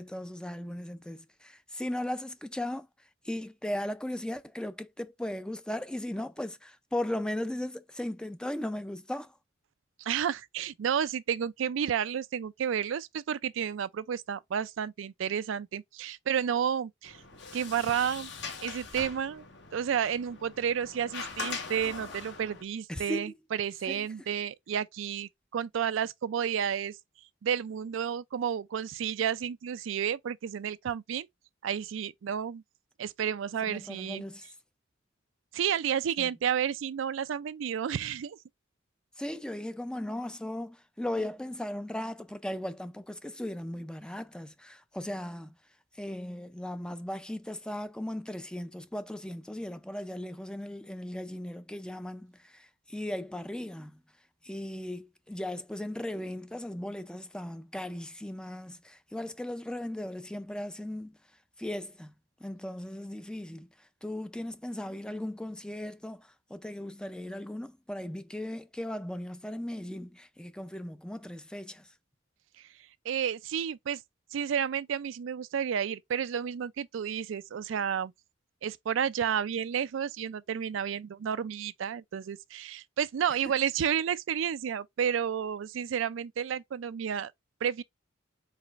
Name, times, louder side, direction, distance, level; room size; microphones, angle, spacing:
voice 1, 0.0-2.9 3.2-9.3 22.9-23.3 23.9-24.1 33.7-34.4 36.2-36.3 39.2-45.5 46.0-54.0 54.4-61.2 61.6-62.1 62.4-63.7 64.0-71.9, left 1 dB, 5° left, 0.4 m, -37 dB
voice 2, 10.0-17.2 17.5-18.3 18.6-19.4 19.7-27.0 27.4-31.3 31.6-32.6 33.0-34.2 35.5-38.4 73.1-74.0 74.3-78.1 78.6-87.3 87.6-87.8, right 8 dB, 80° right, 0.4 m, -31 dB
Sliding door, 17.0-22.6, left 4 dB, 65° left, 1.2 m, -41 dB
4.9 x 4.2 x 2.4 m
head